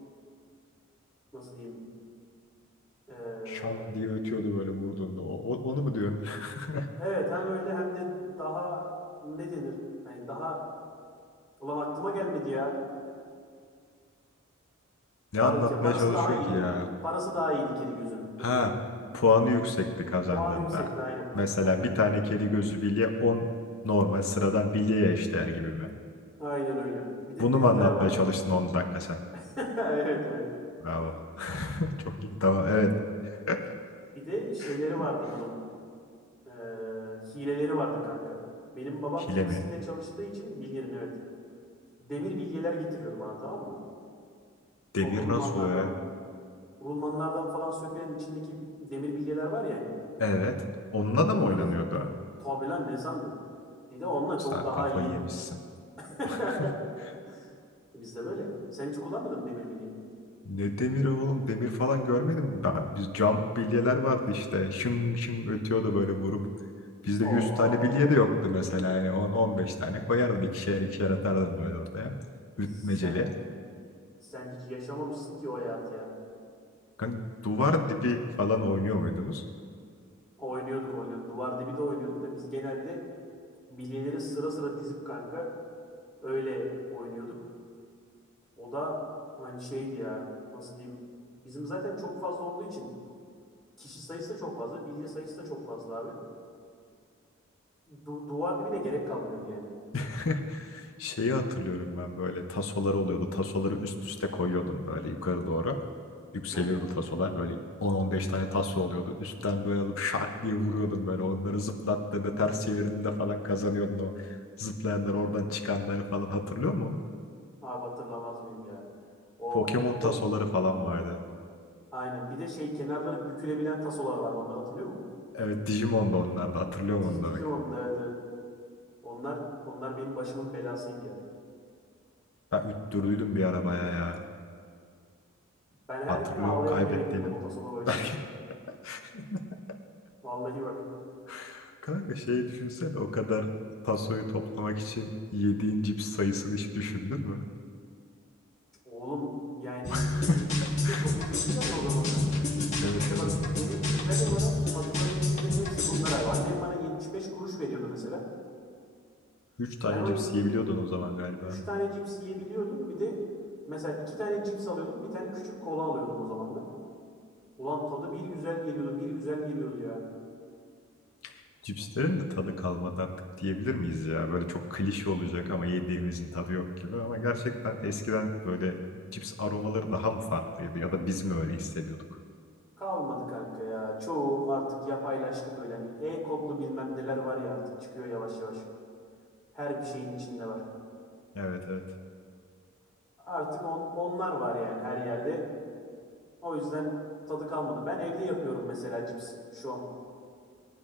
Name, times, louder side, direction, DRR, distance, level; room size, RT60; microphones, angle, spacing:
voice 1, 1.3-1.8 3.1-3.9 7.0-8.9 9.2-9.8 10.0-10.6 11.6-12.8 15.4-16.6 17.0-18.7 20.3-21.3 21.6-22.0 26.4-28.3 29.3-30.5 34.1-35.6 36.5-38.4 38.7-41.1 42.0-43.8 45.0-45.9 46.8-49.9 51.3-51.7 52.4-53.4 53.9-55.2 56.0-56.7 57.3-57.5 57.9-59.9 67.2-68.3 73.0-73.2 74.3-76.1 80.4-83.0 83.7-85.5 86.2-87.4 88.6-89.0 89.4-91.0 91.4-92.9 93.8-96.2 97.9-99.7 106.5-106.8 117.6-118.8 119.4-119.7 120.0-120.1 121.9-125.0 127.0-128.2 129.0-131.2 135.9-138.0 140.2-140.8 148.8-150.0 150.8-152.2 153.1-158.2 159.9-160.2 161.4-163.2 163.7-166.6 167.6-170.0 182.8-187.6 187.9-188.6 189.5-190.6 193.2-195.4 196.4-197.0 197.3-199.9, equal, ahead, -7 dB, 3.0 m, -34 dB
voice 2, 3.5-6.9 15.3-16.8 18.4-18.7 19.1-20.8 21.3-23.5 23.8-25.9 27.4-29.2 30.8-32.9 33.2-33.6 34.6-35.1 39.3-39.6 44.9-45.9 50.2-50.6 50.9-52.1 54.5-54.6 54.9-55.5 56.3-56.6 60.5-66.4 67.0-72.2 72.6-73.3 77.0-79.4 99.9-105.8 106.3-117.0 119.5-121.2 125.3-127.4 132.5-134.2 136.1-137.3 137.9-138.2 138.8-139.4 141.3-143.5 143.8-147.4 149.9-150.5 150.8-151.1 152.8-153.3 159.6-161.6 171.2-171.3 171.6-173.1 173.4-178.8 179.1-182.0 191.3-191.8, left 2 dB, 70° left, 4 dB, 0.7 m, -29 dB
sound 1, 149.8-156.4, left 2 dB, 35° left, 1.3 m, -29 dB
20.5 x 10.5 x 2.5 m, 2.1 s
head